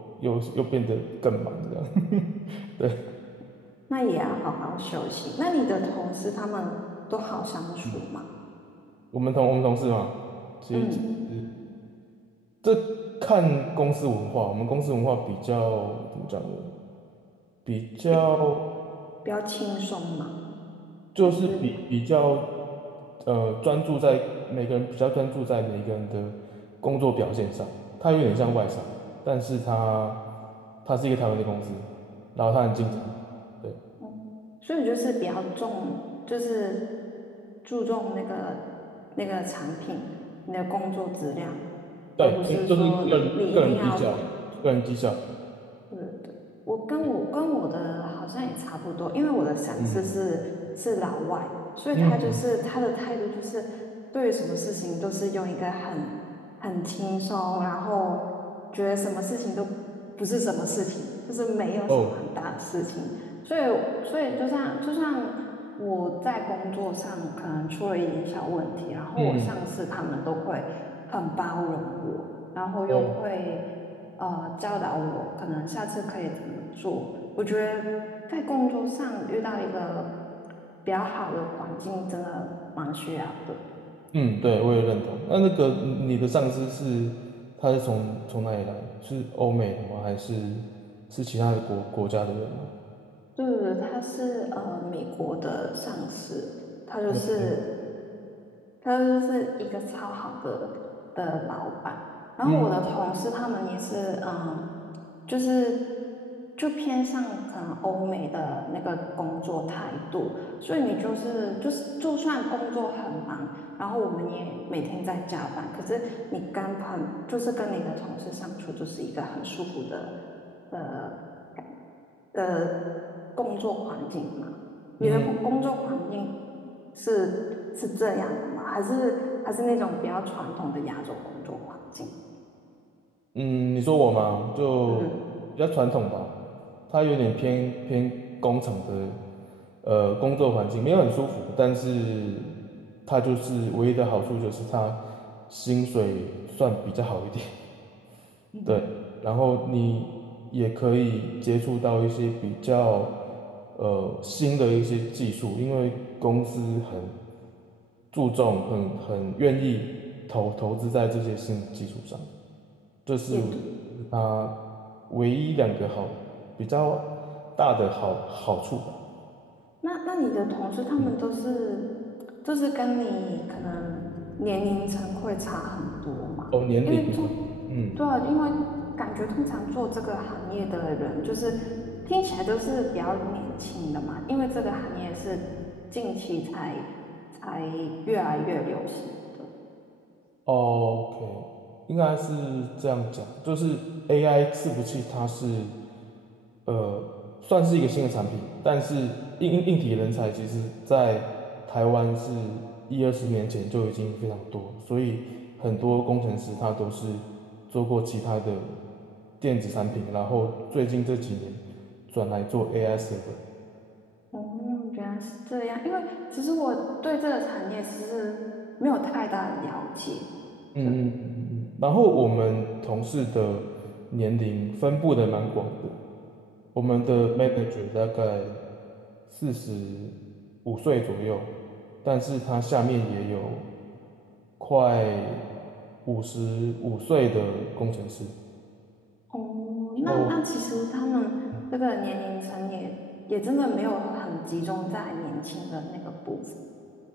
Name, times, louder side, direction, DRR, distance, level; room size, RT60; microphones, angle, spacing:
voice 1, 0.2-3.0 7.8-8.0 9.1-10.1 10.6-10.9 11.3-11.4 12.6-12.9 13.2-16.7 17.7-18.5 21.2-22.5 23.3-26.3 26.8-27.7 28.0-28.9 29.2-30.2 30.9-31.9 32.4-33.1 33.6-33.7 42.2-44.2 44.6-45.2 49.8-50.2 51.9-52.2 61.9-62.1 69.2-69.5 72.9-73.1 84.1-87.1 87.6-90.6 91.1-92.7 97.1-97.5 102.4-102.9 125.0-125.3 133.4-135.1 135.6-136.3 136.9-138.1 138.4-139.2 139.8-142.6 143.1-145.2 145.5-147.5 148.7-148.9 149.2-150.1 150.5-153.1 153.8-156.0 156.2-157.1 158.1-159.9 160.3-162.3 163.1-163.5 163.9-164.5 165.1-166.1 166.6-167.0 167.6-169.0 176.5-177.0 177.7-178.0 190.5-191.5 191.9-193.8 194.1-195.7 196.7-197.1 197.4-201.3 201.7-202.6 202.9-207.3 207.7-208.7 209.4-211.6 212.1-213.4 220.7-223.6 224.1-226.0 226.8-228.6 229.3-230.1 230.7-231.5 232.0-233.6 234.6-235.5 236.1-238.3 240.1-240.3, right 5 dB, 20° right, 6 dB, 0.3 m, -25 dB
voice 2, 3.9-6.8 7.1-8.3 10.7-11.0 19.2-20.3 21.2-21.7 32.6-33.0 34.0-34.2 34.6-36.0 36.3-36.8 37.6-38.6 39.2-40.1 40.5-41.6 42.2-44.0 45.9-46.2 46.7-50.5 50.8-51.5 51.8-53.8 54.1-56.1 56.6-58.2 58.7-59.7 60.2-65.3 65.8-70.8 71.1-72.3 72.5-73.6 74.2-77.1 77.4-77.8 78.3-80.1 80.9-82.5 82.8-83.6 93.4-96.5 96.9-97.7 98.8-100.7 101.2-102.0 102.4-104.6 105.3-105.7 106.6-113.5 113.8-120.1 120.7-121.1 122.3-122.7 123.4-124.5 125.0-126.3 127.0-127.3 127.8-132.1 134.9-135.2 148.5-148.8 163.3-163.7 169.8-171.9 172.4-174.0 174.4-176.5 176.9-177.3 178.0-178.5 179.0-181.7 182.0-185.4 185.9-186.8 187.4-189.0 189.4-189.5 214.3-218.4 218.8-220.3 220.8-221.0 227.0-227.4 239.3-241.3 241.7-242.9 243.3-246.4, left 1 dB, 5° left, 1 dB, 1.1 m, -29 dB
sound 1, 173.6-185.7, left 5 dB, 30° left, 0.6 m, -40 dB
13.0 x 9.9 x 3.0 m, 2.7 s
cardioid pair, 90°, 30 cm